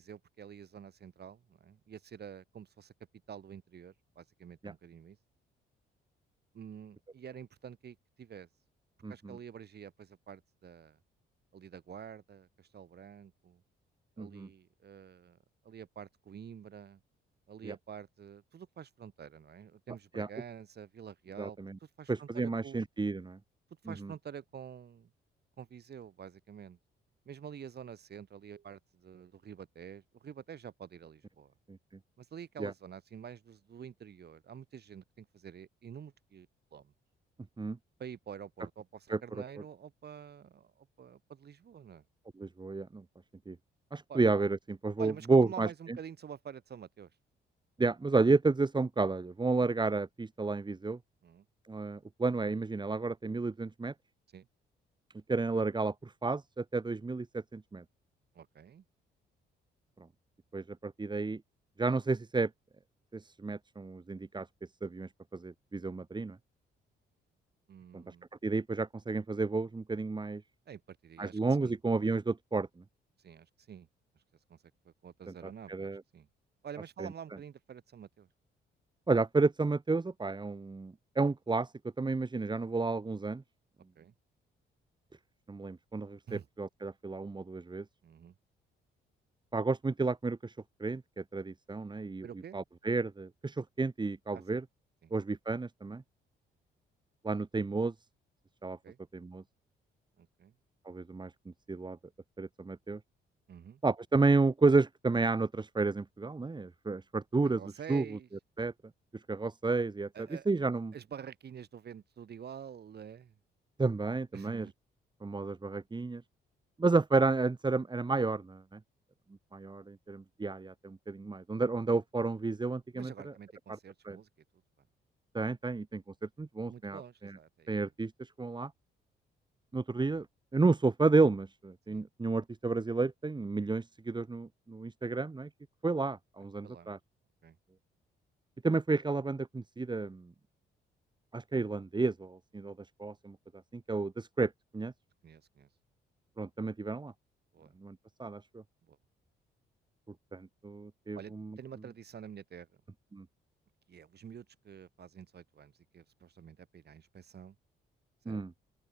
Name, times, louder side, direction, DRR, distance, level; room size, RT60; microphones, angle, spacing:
voice 1, 0.0-2.9 3.3-5.2 6.5-8.5 9.1-11.0 11.5-13.6 14.2-15.4 15.6-17.0 17.5-22.8 23.8-25.1 25.6-26.8 27.2-31.5 32.2-36.9 38.0-42.0 44.1-44.2 45.0-47.1 51.2-51.4 54.3-54.5 58.3-58.8 67.7-68.3 70.7-71.8 73.2-73.9 74.5-74.6 74.8-76.3 76.6-78.3 83.9-84.1 86.3-86.5 88.0-88.3 92.2-92.6 94.3-94.4 95.0-95.1 98.8-99.0 100.2-100.5 103.5-103.8 107.4-108.3 110.1-110.5 110.9-113.4 114.3-114.7 122.9-124.3 126.6-127.7 131.9-132.0 136.6-136.9 137.4-137.6 145.2-145.7 147.5-147.7 148.8-149.0 151.1-152.7 153.9-157.5 158.2-158.4, right 8 dB, 55° right, 6.7 m, -48 dB
voice 2, 9.0-9.4 14.2-14.5 17.6-17.7 20.2-20.3 21.4-21.8 22.1-23.4 23.9-24.1 31.7-31.8 32.6-32.7 37.6-37.8 39.1-39.2 42.4-43.0 43.5-43.6 43.9-45.7 47.8-51.0 51.7-53.9 55.3-57.8 60.5-61.4 61.8-62.5 63.1-64.5 64.8-66.4 67.9-68.1 68.4-70.4 71.2-72.7 75.3-75.4 75.7-76.0 77.0-77.1 79.1-81.7 82.0-83.4 85.5-87.8 89.5-92.2 92.5-94.6 95.1-96.0 97.2-97.9 98.6-98.8 99.1-99.4 100.9-101.3 101.7-102.0 102.4-103.0 103.8-107.6 107.9-108.2 108.6-108.7 109.3-110.1 110.5-110.9 113.8-114.7 115.2-116.2 116.8-118.8 119.5-123.3 123.7-123.8 124.1-124.2 125.3-127.4 127.7-128.7 129.7-130.3 130.5-135.5 135.8-137.0 138.6-140.3 141.3-143.4 143.7-144.9 146.4-147.1 147.8-148.6 150.3-151.6 153.1-153.2 158.3-158.5, right 3 dB, 20° right, 2.6 m, -31 dB
open air
cardioid pair, 90°, 20 cm